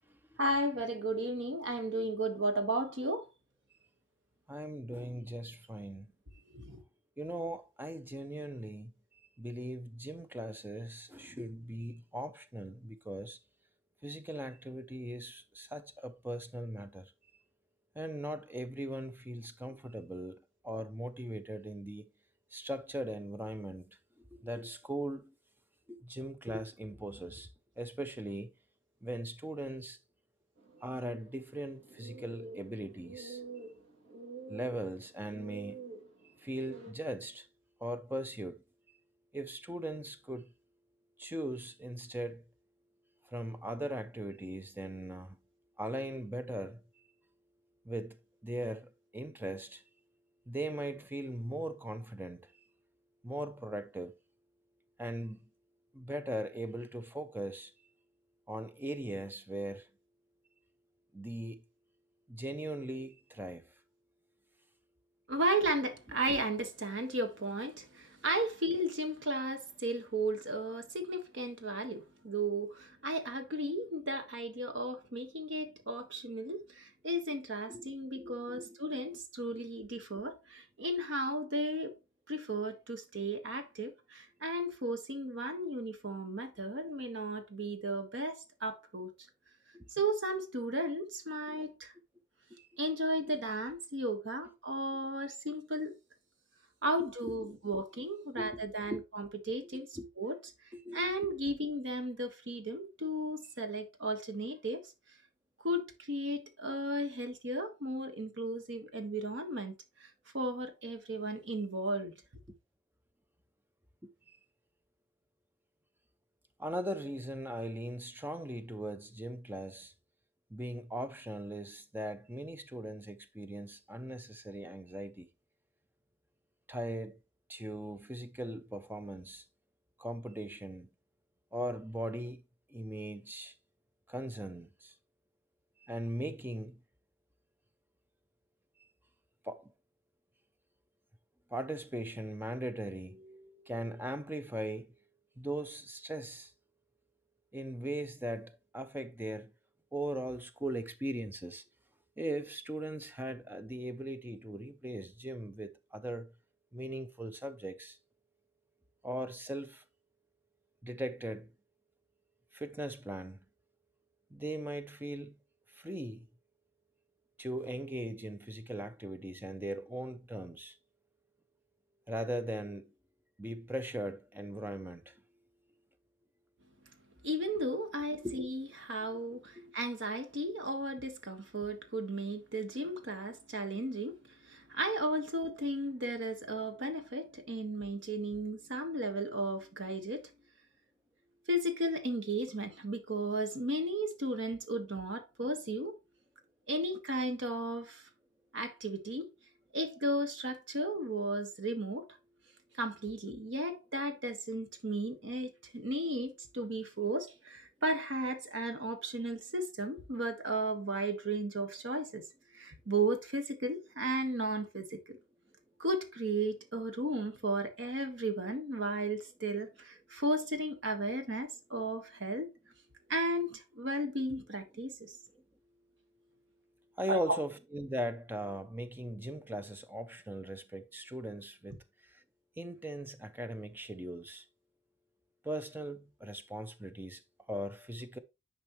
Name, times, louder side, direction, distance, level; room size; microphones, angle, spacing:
voice 1, 0.4-3.2 6.5-6.8 65.3-81.9 82.3-89.1 89.9-91.9 92.8-95.9 96.8-99.9 100.2-100.4 100.9-104.8 105.6-109.7 110.0-110.1 110.3-112.1 177.2-184.2 184.5-190.3 191.5-195.9 196.7-198.0 198.5-199.3 199.7-202.1 202.8-212.2 212.5-215.2 215.8-222.5 223.1-225.1 227.1-227.4, right 1 dB, 70° right, 1.5 m, -35 dB
voice 2, 4.5-6.1 6.3-6.4 7.2-13.4 14.0-17.1 18.0-20.4 20.6-22.1 22.5-23.9 24.2-25.3 25.9-27.5 27.8-28.5 29.0-30.0 30.8-33.4 34.5-35.8 36.4-37.5 37.8-38.6 39.3-40.5 41.2-42.4 43.3-45.4 45.8-46.8 47.8-49.8 50.5-52.5 53.2-54.1 55.0-55.4 55.9-57.9 58.5-59.9 61.1-61.6 62.3-63.7 77.7-77.8 78.1-78.8 79.1-79.2 89.7-89.9 91.5-91.6 92.5-92.7 97.0-97.5 97.9-98.1 98.4-99.0 99.6-100.1 100.7-101.3 114.3-114.4 116.6-119.9 120.5-125.3 126.7-127.2 127.5-129.4 130.0-130.9 131.5-132.4 132.7-133.5 134.1-134.9 135.8-136.8 138.8-138.9 139.4-139.7 141.5-144.9 145.4-146.5 147.5-149.5 149.9-151.6 152.2-156.3 156.7-158.0 159.0-159.8 160.8-161.5 162.5-163.4 164.3-165.4 165.7-166.3 167.4-170.8 172.1-172.9 173.4-175.2 178.2-178.4 179.0-179.1 179.6-179.7 227.0-231.8 232.0-232.2 232.6-234.5 235.4-237.2 237.5-238.2, right 1 dB, 10° right, 0.5 m, -40 dB
sound 1, 30.6-36.9, right 4 dB, 85° right, 2.5 m, -48 dB
10.5 x 4.3 x 3.1 m
head